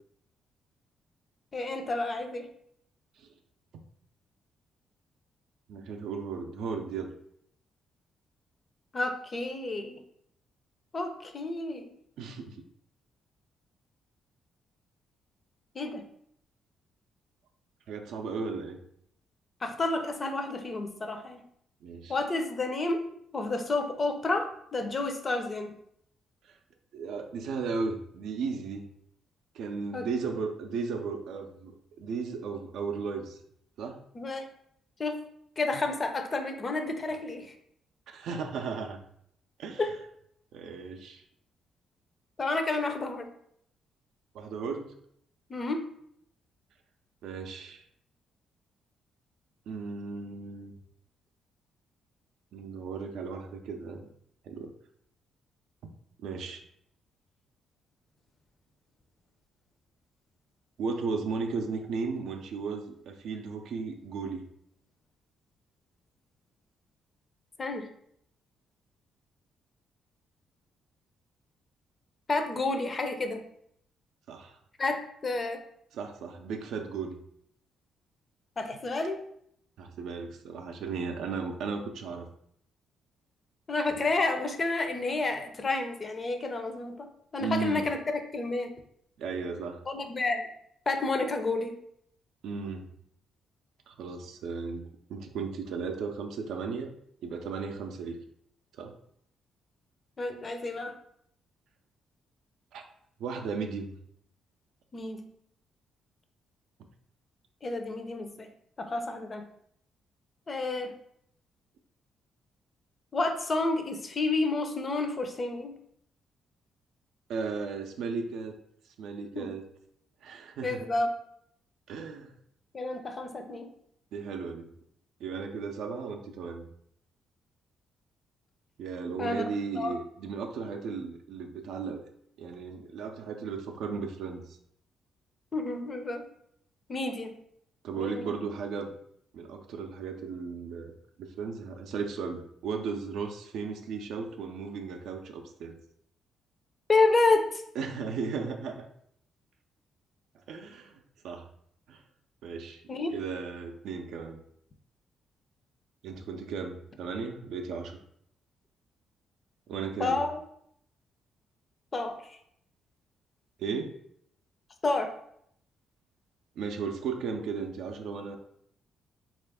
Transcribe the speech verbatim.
ايه انت بقى عايز ايه؟ انا خايف اقول هورد هورد يلا. اوكي. اوكي. ايه ده؟ حاجات صعبة أوي ولا إيه؟ هختار لك اسهل واحده فيهم الصراحه يعني. ماشي. What is the name of the soap opera that Joey stars in? آه، دي سهلة أوي، دي إيزي دي. كان أوكي. days of days of days of our lives صح؟ ما- شوف كده خمسه اكتر من وانا اديتها لك ليه؟ ماشي. طب انا كمان واحده برضه. واحدة هورد؟ مهم. ماشي. أمم، ندورك على واحدة كده حلوة. ماشي. What was Monica's nickname when she was a field hockey goalie? ثانيه. فات جولي حاجه كده. صح فات آه، صح صح بيج فات جولي. هتحسبها لي؟ هحسبها لك الصراحة عشان هي أنا أنا ما كنتش أعرف. انا فاكراها، المشكله ان هي ترايمز يعني هي كده مظبوطه. انا فاكره انها امم كانت ثلاث كلمات. أيوه صح. اقول لك بقى فات مونيكا جولي. امم خلاص. آه، أنت كنتي تلاتة وخمسة تمانية، يبقى تمانية خمسة ليكي صح؟ انت عايز ايه بقى؟ واحدة ميديوم. ميدي. ايه ده؟ دي ميديم ازاي؟ طب خلاص واحده تانية. آه. What song is Phoebe most known for singing? آه سمالي كات سمالي كات. بالظبط. كده انت خمسة اتنين. دي حلوة دي. يبقى أنا كده سبعة وأنت تمانية. يا الأغنية انا دي دي من أكتر الحاجات اللي بتعلق، يعني اللي أكتر الحاجات اللي بتفكرني بفريندز. بالظبط. ميديم. طب أقول لك ميديم. برضو حاجة من أكتر الحاجات اللي بفريندز. هسألك سؤال. What does Ross famously shout when moving a couch upstairs? بيبت. أيوة. صح. ماشي مين؟ كده اتنين كمان. أنت كنت كام؟ تمانية بقيتي عشرة. وأنا كام؟ اختار. اختار. إيه؟ اختار. ماشي. هو السكور كام كده؟ أنت عشرة وأنا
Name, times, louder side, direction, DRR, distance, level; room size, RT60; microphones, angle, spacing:
voice 1, 1.5-2.5 8.9-10.0 10.9-11.9 15.8-16.0 19.6-21.4 22.1-23.0 23.3-25.7 29.9-30.1 34.2-34.5 35.0-35.2 35.6-37.5 39.8-39.9 42.4-43.3 45.5-45.8 67.6-67.9 72.3-73.4 74.8-75.6 78.6-79.2 83.7-88.0 88.3-88.7 89.9-90.5 90.9-91.7 100.2-100.9 104.9-105.2 107.6-108.5 108.8-109.4 110.5-110.9 113.1-115.7 119.4-119.5 120.6-121.1 122.7-123.7 129.2-129.9 135.5-136.2 136.9-137.4 137.9-138.3 146.9-147.6 152.9-153.1 160.0-160.4 161.9-162.2 164.8-165.1, left 2 dB, 35° left, 6 dB, 0.5 m, -30 dB
voice 2, 5.7-7.1 12.2-12.6 17.9-18.8 21.8-22.1 26.9-28.9 29.5-33.4 33.8-34.0 38.1-39.0 39.6-39.9 40.5-41.2 44.3-44.9 47.2-47.8 49.7-50.8 52.5-54.1 54.4-54.7 55.8-55.9 56.2-56.6 60.8-64.5 74.3-74.6 75.9-77.2 79.8-82.3 83.9-84.0 87.4-87.9 89.2-89.8 92.4-92.9 93.9-96.9 97.2-98.2 98.8-98.9 102.7-102.8 103.2-104.0 117.3-118.5 119.0-119.7 120.2-120.9 121.9-122.3 124.1-124.7 125.2-126.6 128.8-132.0 132.4-134.6 137.8-138.9 139.3-140.9 141.2-145.7 147.8-148.9 150.5-150.9 151.2-151.4 151.9-152.0 152.4-152.8 153.1-154.4 156.0-158.0 159.7-160.2 163.6-163.9 166.6-168.4, right 5 dB, 80° right, 5 dB, 0.4 m, -35 dB
3.3 x 2.4 x 3.4 m, 0.70 s
cardioid pair, 90°, 0 cm